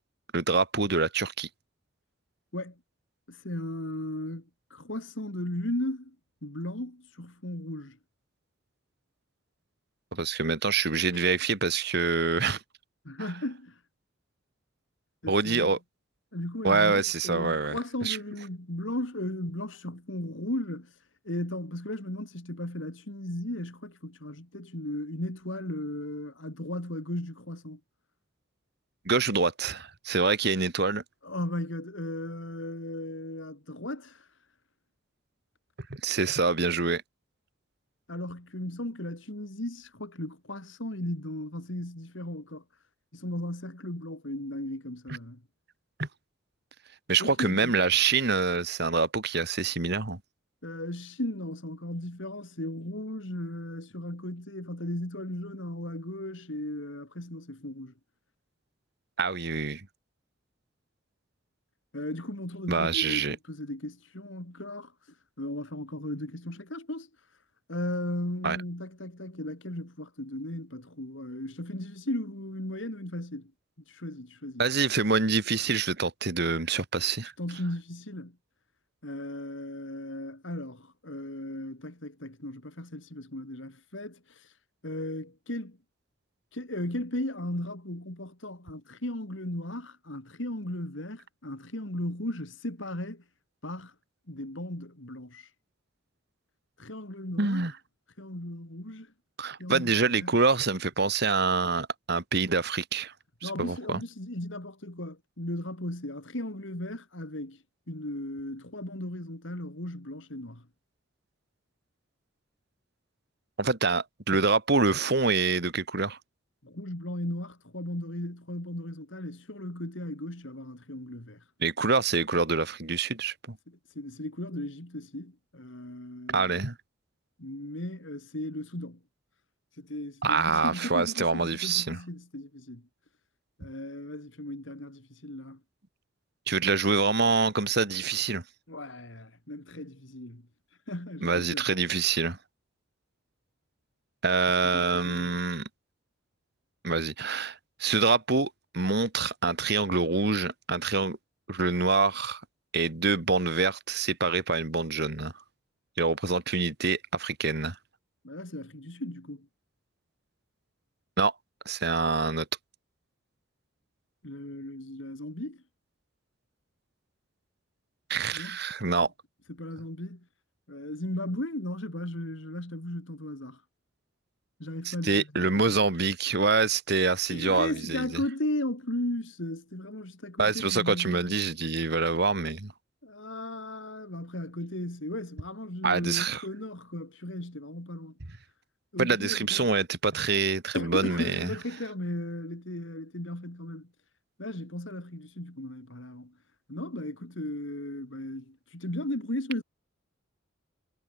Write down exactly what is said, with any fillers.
Le drapeau de la Turquie. Ouais, c'est un croissant de lune blanc sur fond rouge. Parce que maintenant, je suis obligé de vérifier parce que... Redis... C'est, oh, du coup, ouais, Ouais, ouais, c'est c'est ça, un ouais, ouais. croissant de Je- lune blanche, euh, blanche sur fond rouge. Et attends, parce que là, je me demande si je t'ai pas fait la Tunisie, et je crois qu'il faut que tu rajoutes peut-être une, une étoile euh, à droite ou à gauche du croissant. Gauche ou droite? C'est vrai qu'il y a une étoile. Oh my god. Euh, à droite? C'est ça, bien joué. Alors qu'il me semble que la Tunisie, je crois que le croissant, il est dans. Enfin, c'est c'est différent encore. Ils sont dans un cercle blanc, enfin, une dinguerie comme ça. Mais je crois Ok, que même la Chine, euh, c'est un drapeau qui est assez similaire, hein. Euh, Chine, non, c'est encore différent. C'est rouge euh, sur un côté. Enfin, t'as des étoiles jaunes en haut à gauche et euh, après, sinon, c'est fond rouge. Ah oui, oui, oui. Euh, du coup, mon tour de te Bah, poser, de G G. te poser des questions encore. Euh, on va faire encore euh, deux questions chacun, je pense. Ouais. Euh, tac, tac, tac. Et laquelle je vais pouvoir te donner une pas trop. Euh, je te fais une difficile ou une moyenne ou une facile? Tu choisis, tu choisis. Vas-y, fais-moi une difficile, je vais tenter de me surpasser. Je tente une difficile. Euh, alors, euh, tac, tac, tac. Non, je vais pas faire celle-ci parce qu'on l'a déjà faite. Euh, quel, quel, euh, quel pays a un drapeau comportant un triangle noir, un triangle vert, un triangle rouge séparés par des bandes blanches? Triangle noir, triangle rouge, En fait, triangle déjà, les vert. couleurs, ça me fait penser à un, à un pays d'Afrique. Je Non, sais en pas plus, en pourquoi. plus il dit il dit n'importe quoi. Le drapeau, c'est un triangle vert avec une, euh, trois bandes horizontales, rouge, blanche et noire. En fait, t'as le drapeau, le fond est de quelle couleur? Rouge, blanc et noir, trois bandes, hori- trois bandes horizontales, et sur le côté à gauche, tu vas avoir un triangle vert. Les couleurs, c'est les couleurs de l'Afrique du Sud, je sais pas. C'est c'est- c'est les couleurs de l'Égypte aussi, euh, Allez. mais euh, c'est le Soudan. C'était c'était Ah, difficile, c'était ouais, c'était difficile, vraiment c'était difficile. difficile, c'était difficile. Euh, vas-y, fais-moi une dernière difficile là. Tu veux te la jouer vraiment comme ça, difficile? Ouais, même très difficile. Je te Vas-y, très prépare. difficile. Je te prépare. Euh... Vas-y. Ce drapeau montre un triangle rouge, un triangle noir et deux bandes vertes séparées par une bande jaune. Il représente l'unité africaine. Bah là, c'est l'Afrique du Sud, du coup. Non, c'est un autre. Le, le- la Zambie? Non? C'est Non. c'est pas la Zambie. Euh, Zimbabwe? Non, je sais pas. Je, je- là, je t'avoue, je tente au hasard. J'arrive pas à C'était deviner. le Mozambique. Ouais, c'était assez dur à Ouais, c'était à visualiser. côté en plus. C'était vraiment juste à Ouais, c'est côté, pour le ça que quand tu m'as dit, Mozambique. j'ai dit, il va l'avoir, mais. Ah, bah après, à côté, c'est ouais, c'est vraiment Ah, la ju- juste descri- au nord, quoi. Purée, j'étais vraiment pas loin. En fait, la Ok, ok. description elle était pas très très bonne, Elle était mais pas très claire, mais euh, elle était, elle était bien faite quand même. Là, j'ai pensé à l'Afrique du Sud, vu qu'on en avait parlé avant. Non, bah écoute, euh, bah, tu t'es bien débrouillé sur les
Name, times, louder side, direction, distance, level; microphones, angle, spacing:
voice 1, 0.3-1.5 10.1-12.6 13.2-13.3 15.3-15.8 16.6-18.2 29.1-31.0 35.9-37.0 46.0-46.1 47.1-50.2 59.2-59.9 62.7-63.4 68.4-68.6 74.6-77.3 97.4-97.7 99.4-103.1 103.4-104.0 113.6-116.2 121.6-123.6 126.3-126.8 130.2-132.0 136.5-138.4 141.2-142.4 144.2-145.6 146.8-151.2 151.5-152.4 152.7-155.3 156.0-157.8 161.2-161.3 161.7-162.5 168.1-169.1 174.8-178.0 180.4-182.7 185.8-186.4 189.0-191.5, right 4 dB, 55° right, 2.0 m, -26 dB
voice 2, 3.3-4.4 4.7-6.2 6.4-8.0 11.1-11.2 13.1-13.8 15.2-15.8 16.3-20.9 21.2-27.8 31.2-34.3 38.1-42.6 43.1-45.4 47.2-47.7 50.6-57.9 61.9-64.9 65.4-67.1 67.7-73.5 73.9-74.7 77.4-78.4 79.0-84.5 84.8-85.8 86.5-93.2 93.6-93.9 94.3-95.5 96.8-97.7 98.2-99.1 99.6-100.4 103.4-110.6 116.6-121.4 124.0-126.6 127.4-129.0 129.8-132.8 133.6-135.6 138.7-140.4 140.9-141.6 144.7-145.3 158.2-159.5 164.2-165.6 168.3-168.6 169.5-170.2 170.7-173.6 174.6-175.8 177.3-181.3 183.0-188.1 188.9-189.7 190.7-193.9 194.4-196.3 196.7-199.6, left 1 dB, 70° left, 3.6 m, -36 dB
head